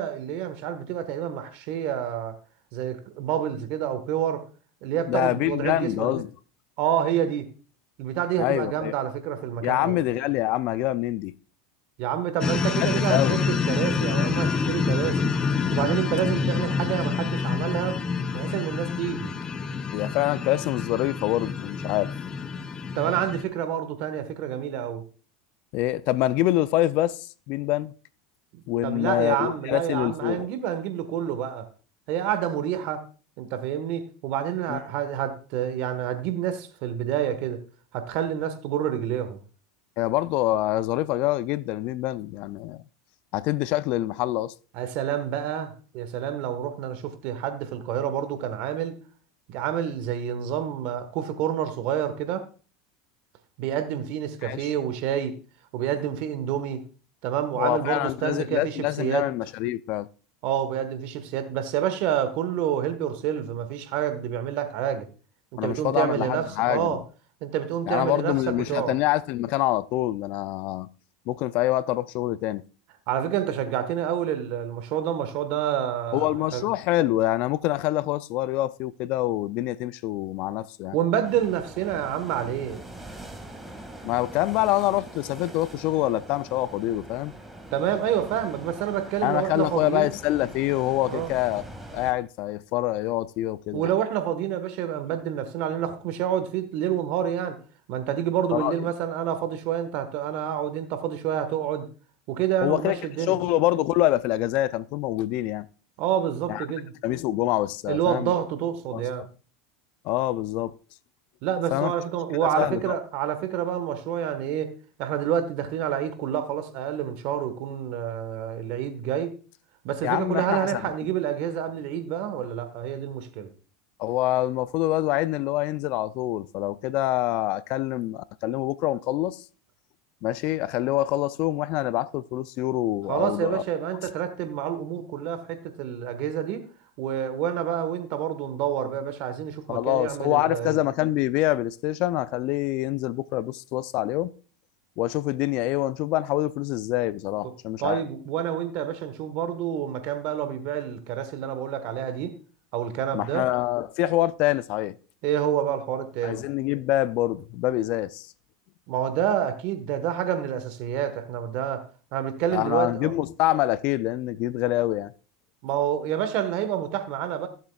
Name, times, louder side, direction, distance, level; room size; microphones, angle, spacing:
voice 1, 0.0-2.4 2.7-4.4 4.8-6.2 6.8-7.5 8.0-10.0 12.0-15.3 15.7-18.0 18.3-19.3 22.9-25.0 28.5-31.7 32.1-33.0 33.4-37.6 37.9-39.4 44.7-49.0 49.5-52.4 53.6-55.4 55.7-56.9 57.2-59.3 60.4-65.1 65.5-67.0 67.4-68.4 68.7-68.9 73.1-76.7 80.9-82.8 87.7-90.1 91.1-91.3 93.7-97.6 97.9-101.9 102.3-103.4 106.0-106.9 107.9-109.3 111.4-114.7 115.0-119.3 119.8-123.5 133.1-136.6 137.0-140.8 147.8-152.3 152.7-153.4 155.2-156.4 158.9-161.8 162.1-163.1 165.6-167.5, right 10 dB, 60° right, 1.4 m, -28 dB
voice 2, 5.1-6.3 8.4-8.9 9.6-11.3 13.0-13.4 19.9-22.1 25.7-27.9 28.7-30.5 34.7-34.8 40.0-42.8 43.3-44.5 54.4-54.7 57.6-60.1 65.6-67.0 67.9-70.9 71.3-72.7 76.1-81.0 84.0-87.3 89.2-91.6 91.9-93.9 98.5-98.8 102.6-105.7 106.5-106.7 107.0-108.3 108.9-109.0 110.0-110.7 111.7-111.9 112.6-113.0 120.0-120.8 124.0-129.4 130.2-133.6 139.7-144.3 145.0-148.0 153.1-155.0 156.2-158.3 162.5-165.1, left 16 dB, 55° left, 0.4 m, -25 dB
sound 1, 12.4-23.4, left 5 dB, 25° left, 0.9 m, -27 dB
sound 2, 81.2-92.1, right 1 dB, 5° right, 2.0 m, -43 dB
15.5 x 7.4 x 2.4 m
supercardioid pair, 110°, 3 cm